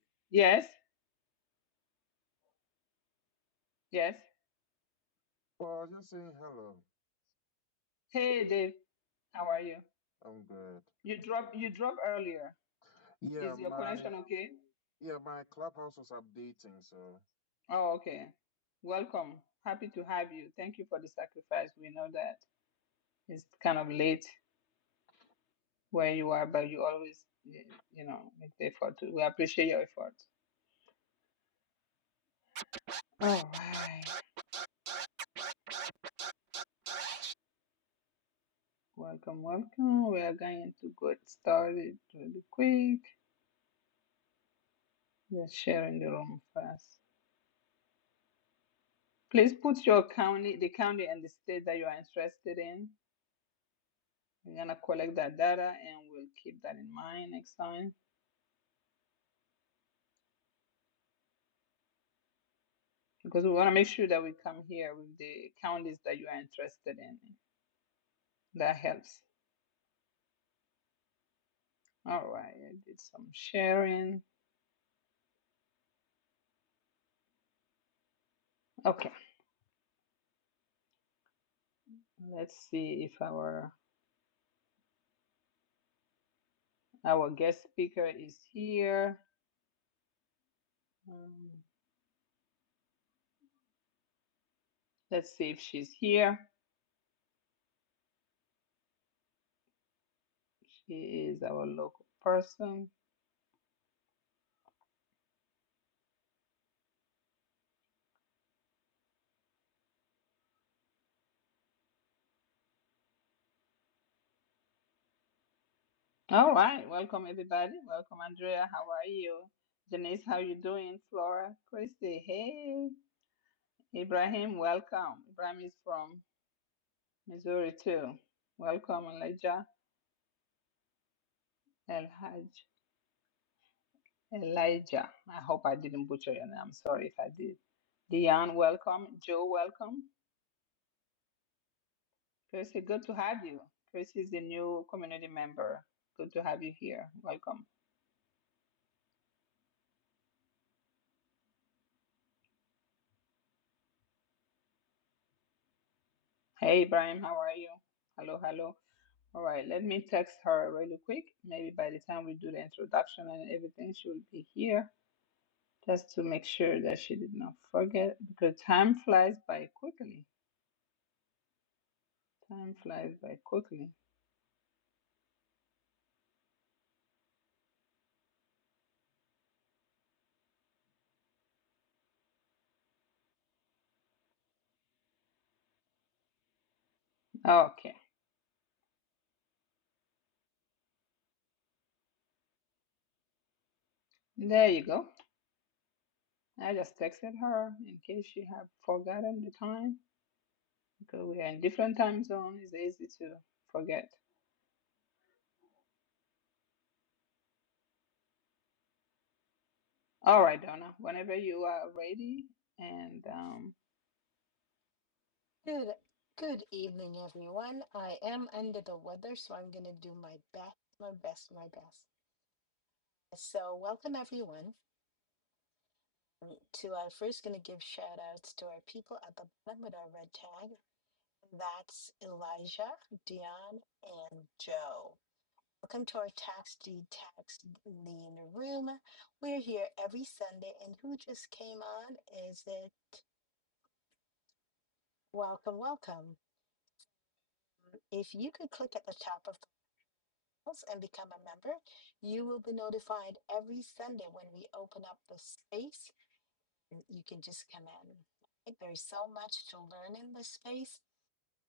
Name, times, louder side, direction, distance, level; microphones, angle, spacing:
voice 1, 0.3-0.8 3.9-4.2 8.1-8.7 9.3-9.8 11.0-12.5 13.4-14.6 17.7-18.3 18.8-19.4 19.7-22.4 23.3-24.3 25.9-27.1 27.5-27.6 28.0-30.1 33.2-34.2 39.0-41.2 41.4-43.0 45.3-46.8 49.3-52.9 54.4-57.9 63.2-67.2 68.5-69.2 72.0-74.2 78.8-79.3 81.9-83.7 87.0-89.2 91.1-91.6 95.1-96.4 100.9-101.9 102.2-102.9 116.3-119.5 119.9-123.0 123.9-126.2 127.3-128.2 128.6-129.6 131.9-132.5 134.3-137.5 138.1-140.1 142.5-143.6 143.9-145.8 146.2-147.6 156.6-157.8 158.2-158.7 159.3-164.9 165.9-170.2 172.5-173.9 187.4-188.0 194.4-195.1 196.6-200.0 201.1-202.9 203.2-203.4 203.7-204.1 210.2-212.5 212.8-213.7, left 8 dB, 50° left, 0.8 m, -33 dB
voice 2, 5.6-6.8 8.4-8.6 10.2-10.8 12.8-14.2 15.0-17.2 25.1-25.3 27.7-27.8, left 3 dB, 70° left, 3.9 m, -45 dB
Scratching (performance technique), 32.6-37.3, right 6 dB, 60° right, 2.3 m, -39 dB
voice 3, 215.6-216.0 216.4-220.7 221.0-222.0 223.3-224.7 226.4-230.8 231.5-235.2 235.9-243.2 245.3-246.4 247.8-249.6 250.7-256.1 256.9-258.2 258.7-261.0, left 3 dB, 30° left, 3.2 m, -43 dB
omnidirectional pair, 2.2 m